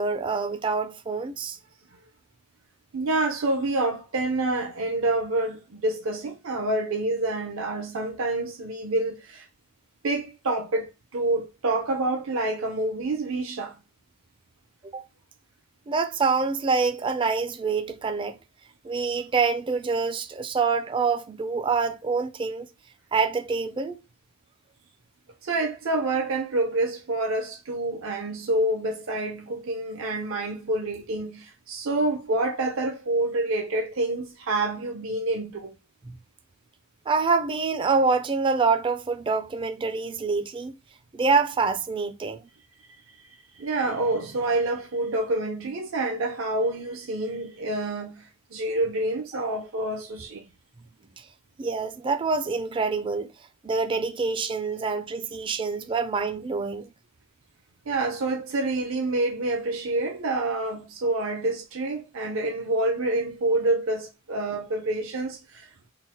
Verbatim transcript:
or uh, without phones? Yeah, so we often uh, end up uh, discussing our days, and uh, sometimes we will pick topic to talk about like a movies we saw. That sounds like a nice way to connect. We tend to just sort of do our own things at the table. So it's a work and progress for us too, and so beside cooking and mindful eating, so what other food related things have you been into? I have been uh, watching a lot of food documentaries lately. They are fascinating. Yeah, oh, so I love food documentaries and how you seen uh, Zero Dreams of uh, Sushi. Yes, that was incredible. The dedications and precisions were mind blowing. Yeah, so it's really made me appreciate the so artistry and involved in food plus uh, preparations.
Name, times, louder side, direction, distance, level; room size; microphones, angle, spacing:
voice 1, 0.0-1.6 14.9-15.0 15.9-18.4 18.8-22.7 23.1-24.0 36.1-36.2 37.1-40.7 41.1-42.4 51.2-51.3 51.6-53.3 53.6-56.9, right 4 dB, 25° right, 0.3 m, -26 dB
voice 2, 2.9-9.5 10.0-13.8 25.4-35.7 43.1-50.5 57.9-65.7, right 2 dB, 75° right, 0.6 m, -27 dB
3.9 x 2.1 x 4.1 m
head